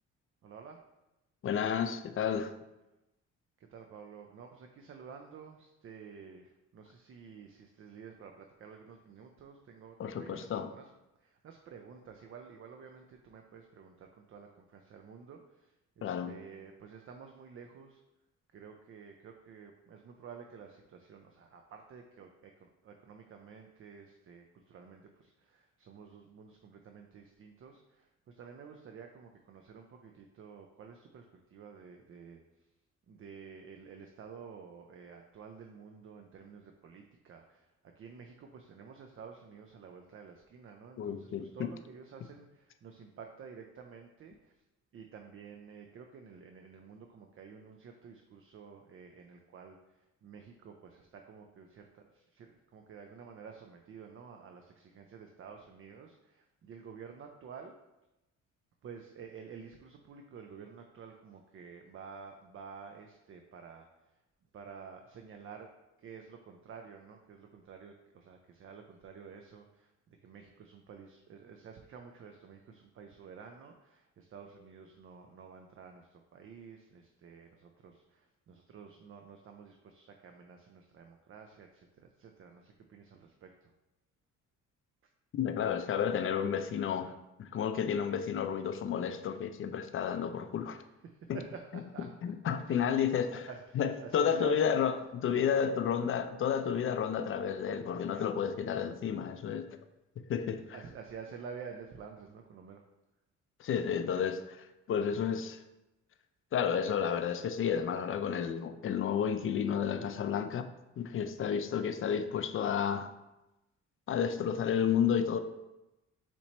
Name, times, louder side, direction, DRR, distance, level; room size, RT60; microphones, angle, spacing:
voice 1, 0.4-0.8 3.6-10.9 11.2-18.0 18.5-32.7 33.1-37.7 38.0-44.6 44.9-57.8 58.8-64.2 64.5-65.7 66.0-83.7 90.7-92.1 92.6-92.9 93.1-94.7 100.7-102.8 111.4-111.7, right 6 dB, 45° right, 4 dB, 0.4 m, -51 dB
voice 2, 1.4-2.6 10.0-10.7 16.0-16.3 41.0-41.7 85.3-87.1 87.4-90.8 92.2-93.4 93.8-99.7 100.3-100.8 103.6-105.6 106.5-110.7 111.0-113.1 114.1-115.4, left 7 dB, 45° left, 9 dB, 0.4 m, -31 dB
4.3 x 2.9 x 4.2 m, 0.96 s
cardioid pair, 90°, 30 cm